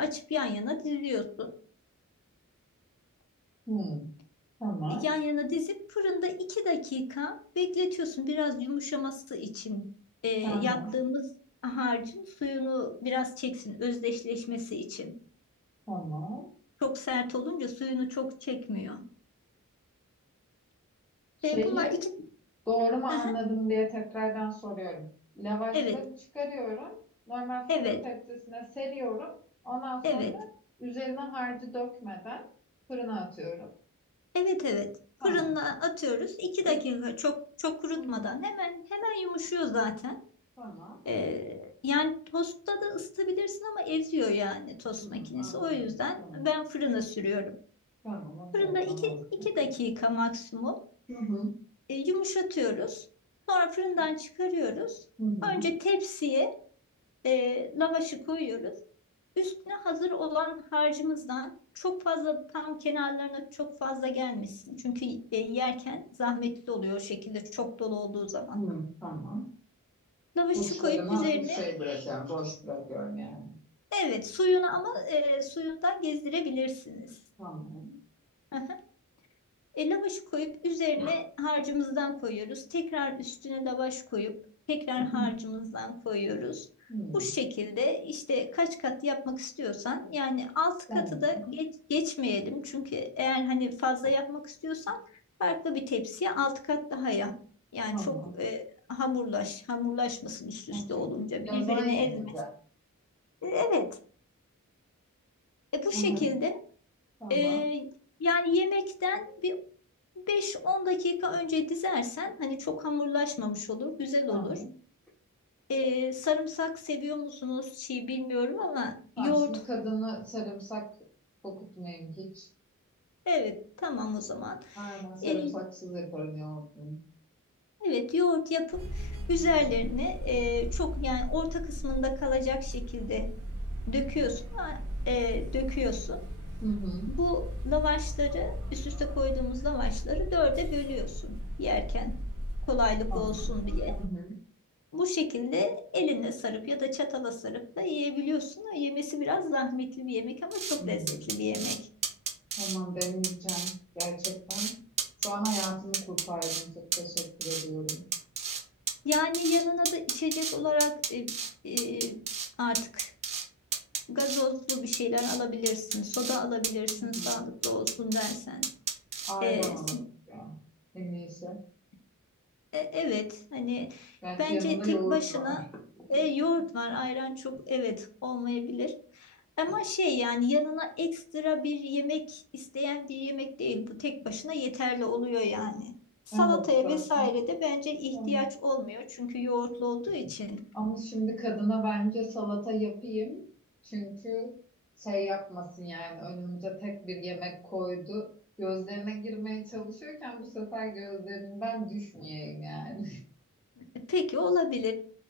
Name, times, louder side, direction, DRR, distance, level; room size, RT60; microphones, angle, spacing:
voice 1, 0.0-1.5 4.9-9.8 10.2-11.2 11.6-15.1 16.8-19.0 21.4-22.0 23.1-23.3 25.7-26.0 27.7-28.0 30.0-30.3 34.3-34.9 35.2-40.2 41.1-47.5 48.5-50.8 51.9-53.0 53.5-55.0 55.4-56.5 57.2-58.7 59.4-68.6 70.4-71.6 73.9-77.1 78.5-78.6 79.7-84.3 84.7-86.6 87.1-95.0 95.4-97.3 97.7-98.6 98.9-102.3 103.4-103.9 105.7-106.6 107.3-107.9 108.2-109.6 110.3-114.6 115.7-119.5 123.3-123.5 123.8-125.5 127.8-133.3 133.9-134.8 135.1-136.2 137.2-142.1 142.7-143.9 144.9-151.8 159.0-161.3 161.6-162.2 162.6-163.1 164.1-168.7 169.4-169.8 172.7-174.1 174.4-174.8 175.1-175.6 176.1-178.9 179.2-179.3 179.6-185.9 186.4-190.6 203.8-204.9, left 3 dB, 75° left, 7 dB, 0.5 m, -30 dB
voice 2, 3.7-4.1 4.6-5.1 10.4-10.9 15.9-16.5 21.4-22.0 22.7-27.0 27.3-29.4 29.6-30.5 30.8-32.5 32.9-33.7 35.2-35.5 36.6-36.8 38.0-38.3 40.6-41.0 45.0-45.9 46.2-46.4 48.0-49.1 51.1-51.6 55.2-55.6 68.5-69.5 70.5-73.6 77.4-78.0 81.0-81.1 85.0-85.3 86.9-87.3 90.9-91.4 97.9-98.4 100.7-101.1 101.4-102.5 105.9-106.3 107.2-107.7 114.3-114.7 119.2-120.9 121.4-122.5 124.8-127.0 136.6-137.1 143.1-143.5 144.0-144.4 150.8-151.3 152.6-154.8 155.2-158.1 166.9-167.5 169.3-170.6 170.9-171.6 174.2-175.8 176.1-176.2 186.3-187.4 188.1-188.4 190.7-193.5 193.8-194.6 195.0-198.3 198.6-203.2, equal, 5° left, -2 dB, 0.7 m, -35 dB
sound 1, 128.7-144.1, equal, 85° right, 0.6 m, -35 dB
sound 2, 150.5-150.8 151.1-151.8 152.0-152.8 153.0-153.7 154.0-154.7 155.0-155.7 155.9-156.6 156.9-158.6 158.9-160.5 160.8-161.5 161.8-162.5 162.7-163.4 163.7-164.4 164.7-165.4 165.7-166.4 166.6-167.4 167.6-168.3 168.6-169.3 169.6-169.9, right 6 dB, 30° right, 0.3 m, -32 dB
2.2 x 2.0 x 2.8 m, 0.42 s
head